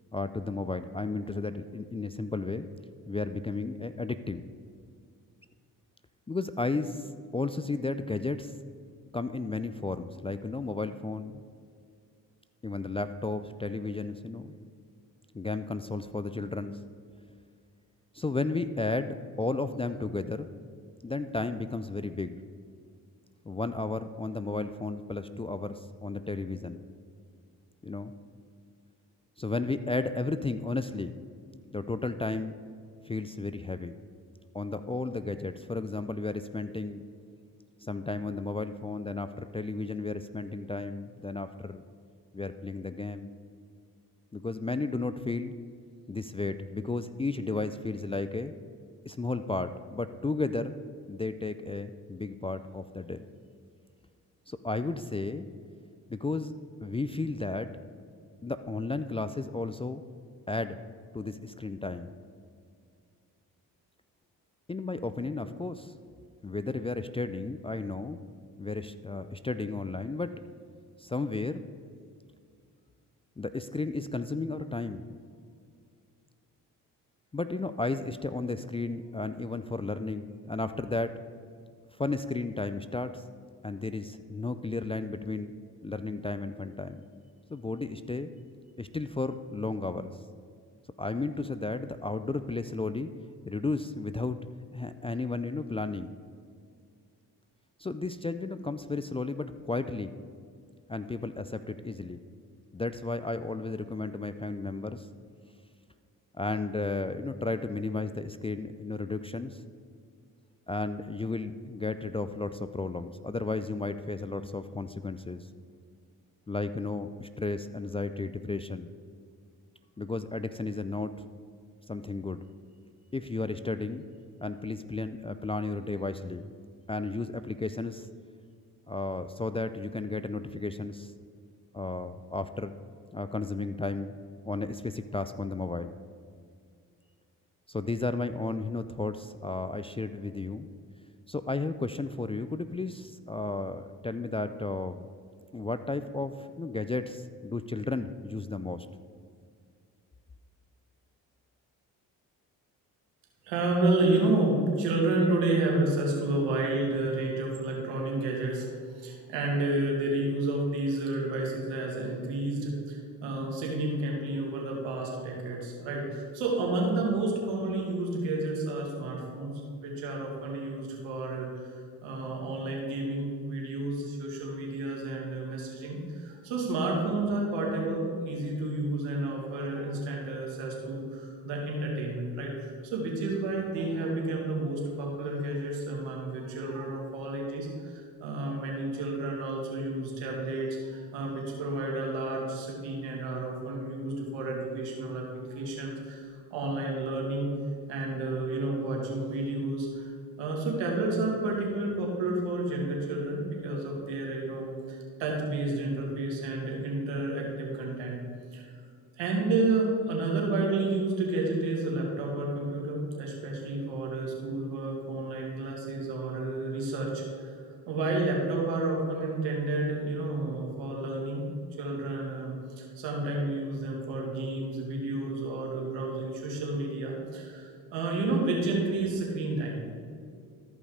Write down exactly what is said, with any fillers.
uh, to the mobile. I mean to say that in, in a simple way, we are becoming uh, addictive, because I s- also see that gadgets come in many forms, like you know mobile phone, even the laptops, televisions, you know, game consoles for the children. So when we add all of them together, then time becomes very big. One hour on the mobile phone plus two hours on the television, you know. So when we add everything honestly, the total time feels very heavy on the all the gadgets. For example, we are spending some time on the mobile phone, then after television we are spending time, then after we are playing the game. Because many do not feel this weight because each device feels like a small part, but together they take a big part of the day. So I would say, because we feel that the online classes also add to this screen time. In my opinion, of course, whether we are studying, I know we are uh, studying online, but somewhere the screen is consuming our time. But you know, eyes stay on the screen and even for learning, and after that, fun screen time starts, and there is no clear line between learning time and fun time. So body stay still for long hours. So I mean to say that the outdoor play slowly reduce without ha- anyone you know planning. So this change you know comes very slowly but quietly, and people accept it easily. That's why I always recommend to my family members, and uh, you know try to minimize the screen you know reductions, and you will get rid of lots of problems. Otherwise you might face a lots of consequences, like you know stress, anxiety, depression, because addiction is a not something good. If you are studying, and please plan, uh, plan your day wisely, and use applications uh, so that you can get notifications uh, after uh, consuming time on a specific task on the mobile. So these are my own you know thoughts uh, I shared with you. So I have a question for you. Could you please uh, tell me that uh, what type of you know, gadgets do children use the most? Uh, well, you know, children today have access to a wide uh, range of electronic gadgets, and uh, their use of these uh, devices has increased uh, significantly over the past decades, right? So, among the most commonly used gadgets are smartphones, which are often used for uh, online gaming, videos, social medias, and uh, messaging. So, smartphones are portable, easy to use, and offer instant access to the entertainment, right? So which is why they have become the most popular gadgets among the children of all ages. Uh, many children also use tablets, uh, which provide a large screen and are often used for educational applications, online learning, and uh, you know watching videos. Uh, so tablets are particularly popular for younger children because of their you know touch-based interface and interactive content. And uh, another widely used gadget is a laptop or computer, especially for uh, schoolwork, online classes, or uh, research. While laptop are often intended, you know, for learning, children uh, sometimes use them for games, videos, or uh, browsing social media. Uh, you know, which increase screen time.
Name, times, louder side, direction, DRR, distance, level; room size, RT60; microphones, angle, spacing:
voice 1, 0.1-2.7 3.1-4.4 6.3-8.5 9.1-11.4 12.6-14.6 15.3-16.8 18.1-20.5 21.0-22.4 23.5-26.8 27.8-28.1 29.4-31.1 31.7-32.5 33.1-34.0 34.5-37.0 37.8-41.8 42.3-43.3 44.3-45.5 46.1-48.5 49.1-50.7 51.1-53.2 54.5-55.5 56.1-56.5 56.8-57.7 58.4-60.0 60.5-60.8 61.1-62.1 64.7-65.9 66.4-68.2 68.6-70.3 71.0-71.6 73.4-75.0 77.3-81.2 82.0-83.2 83.6-85.5 85.8-87.0 87.5-88.3 88.8-90.2 91.0-93.1 93.5-94.4 94.7-96.1 97.8-100.1 100.9-102.2 102.7-105.1 106.4-109.6 110.7-115.5 116.5-118.9 120.0-121.2 121.9-122.4 123.1-124.0 124.4-126.4 126.9-128.1 128.9-131.1 131.7-132.7 133.1-134.1 134.4-136.0 137.7-140.7 141.3-145.1 145.5-148.9, left 3 dB, 15° left, 11 dB, 0.3 m, -33 dB
voice 2, 153.4-171.7 172.0-197.5 197.9-200.1 200.4-208.2 208.5-208.7 209.2-217.5 217.9-221.5 221.8-229.8, right 2 dB, 85° right, -1 dB, 2.2 m, -31 dB
13.5 x 5.4 x 5.0 m, 2.2 s
hypercardioid pair, 50°, 43 cm